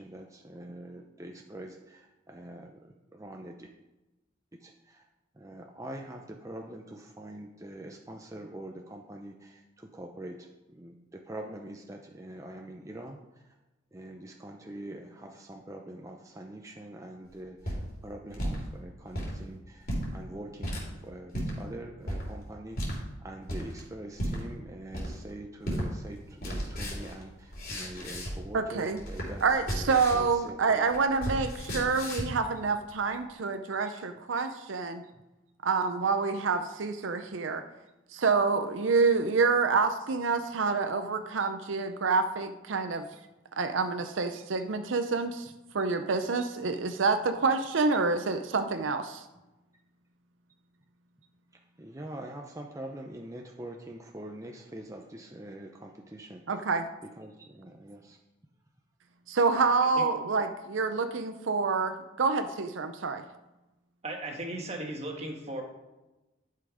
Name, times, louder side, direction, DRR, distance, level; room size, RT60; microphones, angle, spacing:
voice 1, 0.0-3.7 4.6-5.1 5.3-13.6 13.9-22.8 23.2-30.9 31.9-32.0 33.8-33.9 51.8-56.4 57.2-58.2, right 1 dB, 15° right, 2 dB, 0.6 m, -44 dB
sound 1, 17.4-18.6 19.0-19.3 19.8-20.1 20.6-20.8 21.3-21.5 22.1-22.2 22.8-23.0 23.5-23.8 24.2-24.4 24.9-25.3 25.7-25.9 26.2-28.5 28.8-30.3 30.6-32.4, equal, 50° left, 3.1 m, -34 dB
voice 2, 28.5-29.0 29.4-35.0 35.6-37.6 38.1-43.1 43.6-49.2 56.5-56.9 59.3-63.2, right 4 dB, 70° right, 7 dB, 0.6 m, -27 dB
voice 3, 64.0-65.6, right 1 dB, 35° right, 2 dB, 1.6 m, -36 dB
11.0 x 5.7 x 5.0 m, 1.0 s
head